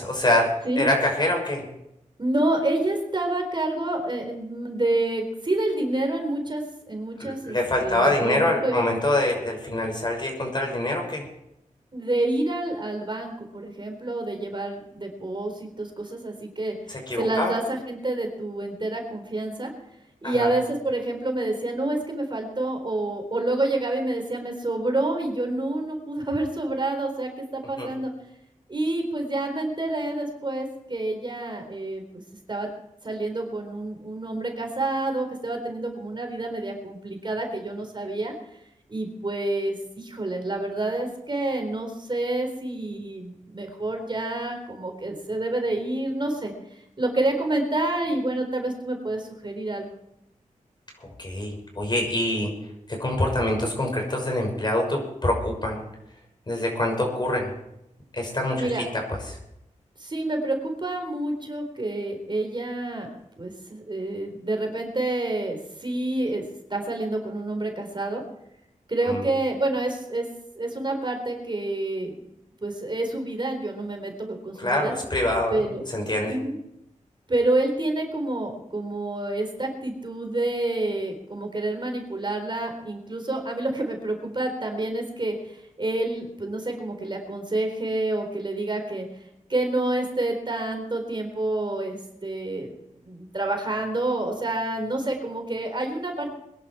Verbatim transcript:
O sea, ¿sí? ¿Era cajera o qué? No, ella estaba a cargo, eh, de sí, del dinero en muchas en muchas, ¿Le este, faltaba dinero al momento de del finalizar el día y contar el dinero o qué? De ir al al banco, por ejemplo, de llevar depósitos, cosas así que ¿Se se las das a equivocaba? gente de tu entera confianza. Y a Ajá. veces, por ejemplo, me decía: "No, es que me faltó", o o luego llegaba y me decía: "Me sobró", y yo: "No, no pudo haber sobrado, o sea, ¿qué está Ujú. pasando?". Y, pues, ya me enteré después que ella, eh, pues, estaba saliendo con un un hombre casado, que estaba teniendo como una vida media complicada que yo no sabía. Y, pues, híjole, la verdad es que no sé si mejor ya como que se debe de ir, no sé. Lo quería comentar y, bueno, tal vez tú me puedes sugerir algo. Okey. Oye, ¿y qué comportamientos concretos del empleado te preocupan? ¿Desde cuánto ocurren? Esta Mira, muchachita, pues. sí, me preocupa mucho que ella, pues, eh, de repente sí está saliendo con un hombre casado. Creo Mm. que, bueno, es es es una parte que, pues, es su vida, yo no me meto co con su Claro, es vida, privado, pero se entiende. ujú, pero él tiene como como esta actitud de como querer manipularla. Incluso, a mí lo que me preocupa también es que él, pues, no sé, como que le aconseje o que le diga que que no esté tanto tiempo, este, trabajando, o sea, no sé, como que hay una parte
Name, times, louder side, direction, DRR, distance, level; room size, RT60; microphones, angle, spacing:
voice 1, 0.0-0.5 0.8-1.6 7.2-11.2 16.9-17.5 20.2-20.5 27.8-27.9 51.2-52.5 53.0-55.8 56.5-57.5 58.1-58.7 59.3-59.4 69.1-69.2 74.6-75.6 75.9-76.4, left 1 dB, 35° left, 1 dB, 6.2 m, -25 dB
voice 2, 2.2-8.8 11.9-16.7 17.1-19.7 20.2-28.1 28.7-32.2 32.5-32.7 33.0-38.3 38.9-49.9 58.6-58.8 60.0-63.1 63.4-68.2 68.9-70.3 70.6-72.2 72.6-74.9 75.5-75.8 76.3-76.6 77.3-89.1 89.5-92.8 93.0-96.3, right 2 dB, 35° right, 3 dB, 4.0 m, -28 dB
22.5 x 11.0 x 4.8 m, 0.82 s
wide cardioid pair, 80°, 13 cm